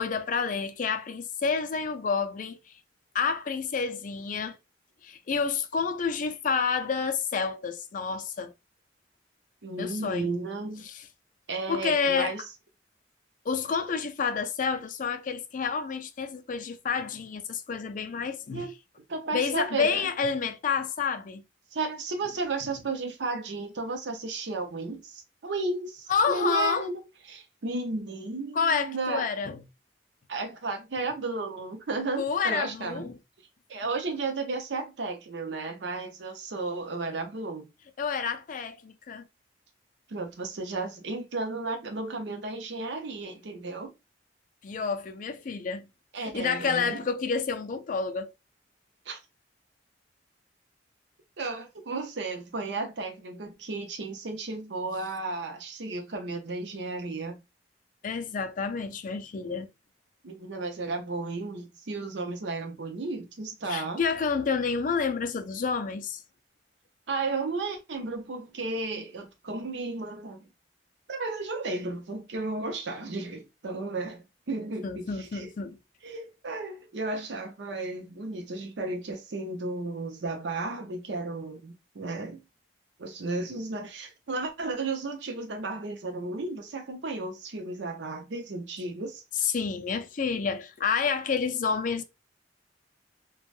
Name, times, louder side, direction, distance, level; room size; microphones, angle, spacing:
voice 1, 0.0-2.6 3.1-4.6 5.0-8.5 9.8-10.3 10.8-10.9 11.7-12.3 13.5-18.7 19.3-21.4 26.1-26.8 28.5-29.6 32.2-33.1 38.0-39.2 44.6-45.9 46.2-48.3 58.0-59.7 63.7-66.2 74.8-75.8 89.4-92.0, left 5 dB, 45° left, 0.4 m, -29 dB
voice 2, 9.6-10.9 11.5-12.4 18.5-18.7 19.1-20.1 21.7-27.0 27.3-29.3 30.3-33.1 33.7-37.7 40.1-43.9 46.1-47.1 49.1-49.2 51.4-57.4 60.2-64.0 67.1-70.4 71.1-75.5 76.0-82.4 83.0-89.2, right 3 dB, 70° right, 0.6 m, -34 dB
3.2 x 2.2 x 2.5 m
head